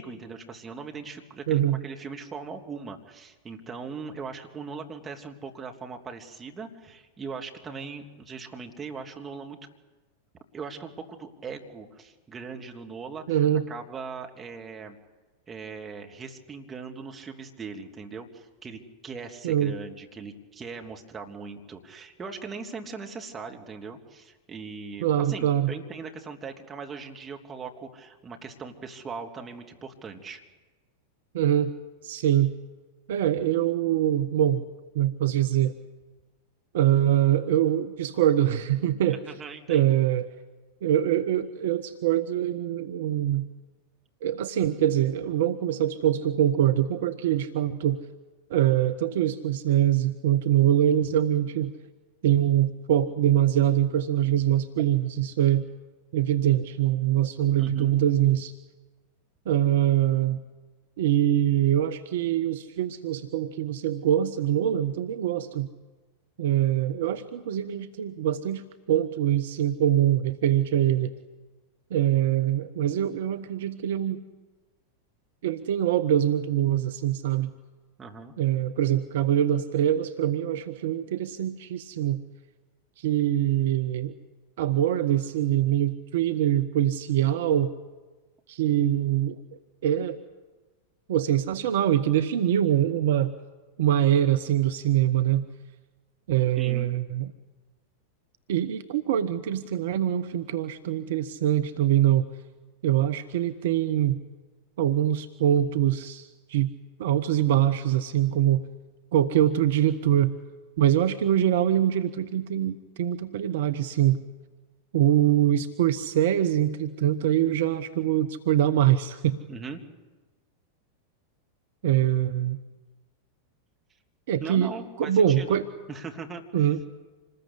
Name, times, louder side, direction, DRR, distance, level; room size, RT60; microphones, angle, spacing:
voice 1, 0.0-9.6 10.5-13.4 13.7-15.0 15.5-30.4 39.1-39.9 57.5-58.0 78.0-78.3 96.5-96.9 119.5-119.8 124.4-125.6 125.9-126.7, right 5 dB, 20° right, 3 dB, 3.0 m, -40 dB
voice 2, 1.5-1.8 13.3-13.6 19.4-19.7 25.0-25.7 31.3-31.7 32.0-32.5 33.1-34.7 34.9-35.7 36.7-39.2 39.7-40.3 40.8-43.5 44.2-48.0 48.5-51.7 52.2-55.6 56.1-58.5 59.5-60.4 61.0-65.7 66.4-71.1 71.9-74.2 75.4-77.5 78.4-82.2 83.0-84.1 84.6-87.7 88.5-89.4 89.8-90.2 91.1-93.3 93.8-95.5 96.3-97.3 98.5-102.3 102.8-104.2 104.8-106.7 107.0-108.6 109.1-110.3 110.8-114.2 114.9-119.4 121.8-122.6 124.3-124.7 125.0-125.7 126.5-126.8, right 11 dB, 55° right, 11 dB, 1.0 m, -24 dB
26.5 x 20.5 x 8.4 m, 1.3 s
figure-of-eight pair, 90°, 0 cm